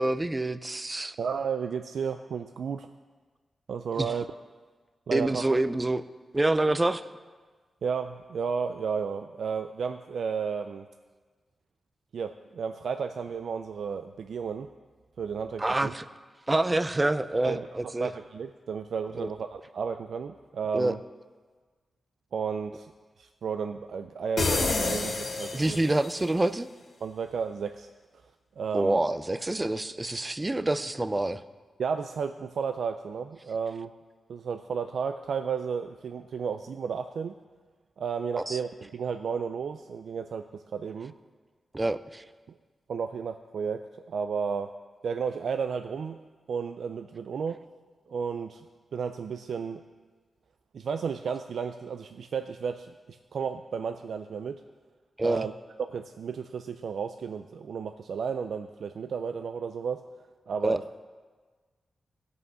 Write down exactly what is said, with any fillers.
Äh, Wie geht's? Hi, wie geht's dir? Mir geht's gut. Alles alright. Langer Ebenso, Tag. ebenso. Ja, langer Tag. Ja, ja, ja, ja. Äh, wir haben ähm, hier, wir haben freitags haben wir immer unsere Begehungen für den Ah, Handwerksbetrieb ah ja, ja, ja, äh, auf erzähl. Freitag gelegt, damit wir halt unter der Woche arbeiten können. Ähm, Ja. und ich, Bro, dann eier ich einfach ein, als Wie viele hattest du denn heute? Handwerker sechs. Ähm, Boah, sechs ist ja das. Ist es viel oder ist es normal? Ja, das ist halt ein voller Tag, so, ne? Ähm, das ist halt voller Tag. Teilweise kriegen, kriegen wir auch sieben oder acht hin. Ähm, je nachdem, Was? wir kriegen halt neun Uhr los und ging jetzt halt bis gerade eben. Ja. Und auch je nach Projekt. Aber ja, genau, ich eier dann halt rum und äh, mit, mit UNO und bin halt so ein bisschen. Ich weiß noch nicht ganz, wie lange ich. Also ich, ich werde, ich werde, ich komme auch bei manchen gar nicht mehr mit. Ja. Ähm, doch jetzt mittelfristig schon rausgehen und UNO macht das alleine und dann vielleicht ein Mitarbeiter noch oder sowas. Aber ich Ja.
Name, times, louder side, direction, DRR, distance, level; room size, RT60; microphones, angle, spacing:
voice 1, 0.0-1.2 4.0-4.1 5.1-6.0 6.3-7.0 15.6-16.0 16.5-18.1 19.2-19.3 20.7-21.0 25.5-26.7 28.7-31.4 38.3-38.6 41.7-42.2 55.2-55.5 60.6-60.8, right 2 dB, 25° right, 13 dB, 0.5 m, -27 dB
voice 2, 1.2-2.9 3.7-4.3 5.1-5.6 7.8-10.9 12.1-14.7 15.2-15.9 17.4-21.0 22.3-22.9 23.2-25.8 27.0-27.9 28.6-29.0 31.8-33.9 34.3-37.4 38.0-41.1 42.9-44.7 45.0-46.2 46.5-47.6 48.1-48.7 48.9-49.8 50.7-54.6 55.2-55.5 55.9-60.0 60.5-60.8, right 6 dB, 80° right, 8 dB, 0.3 m, -33 dB
sound 1, 24.4-26.2, left 3 dB, 70° left, 1.9 m, -28 dB
16.0 x 5.5 x 6.3 m, 1.4 s
cardioid pair, 50°, 0 cm